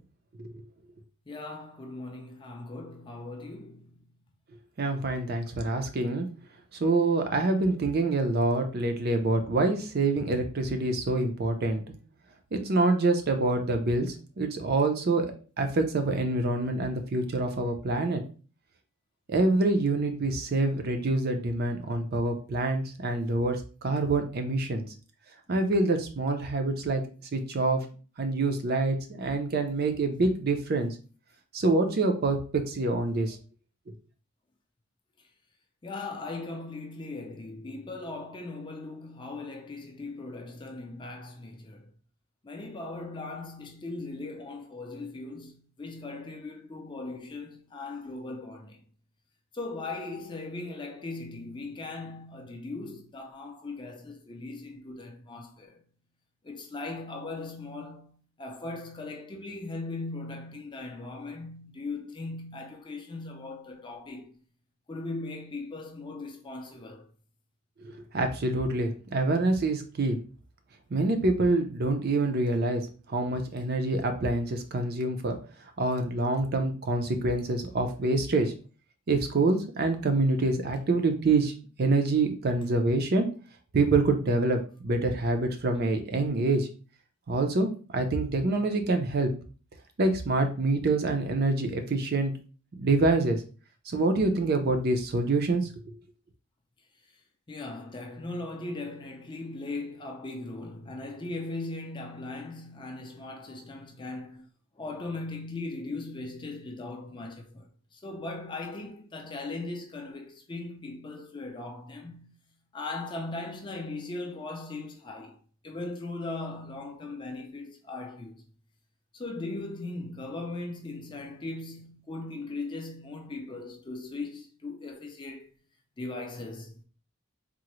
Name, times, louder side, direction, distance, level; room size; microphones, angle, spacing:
voice 1, 1.3-4.0 35.8-41.9 42.4-48.8 49.5-55.8 56.4-64.4 64.9-67.1 97.5-104.4 104.8-112.4 112.7-115.4 115.6-118.4 119.1-125.5 126.0-126.8, left 2 dB, 20° left, 0.4 m, -39 dB
voice 2, 4.8-6.3 6.8-11.9 12.5-18.2 19.3-24.8 25.5-27.0 27.3-27.8 28.2-31.0 31.5-33.4 67.8-70.2 70.9-72.8 73.1-75.4 75.8-78.5 79.1-81.5 81.8-83.3 83.7-86.7 87.3-89.3 90.0-92.3 92.8-93.4 93.9-96.0, right 2 dB, 45° right, 0.5 m, -26 dB
3.7 x 2.1 x 3.0 m
head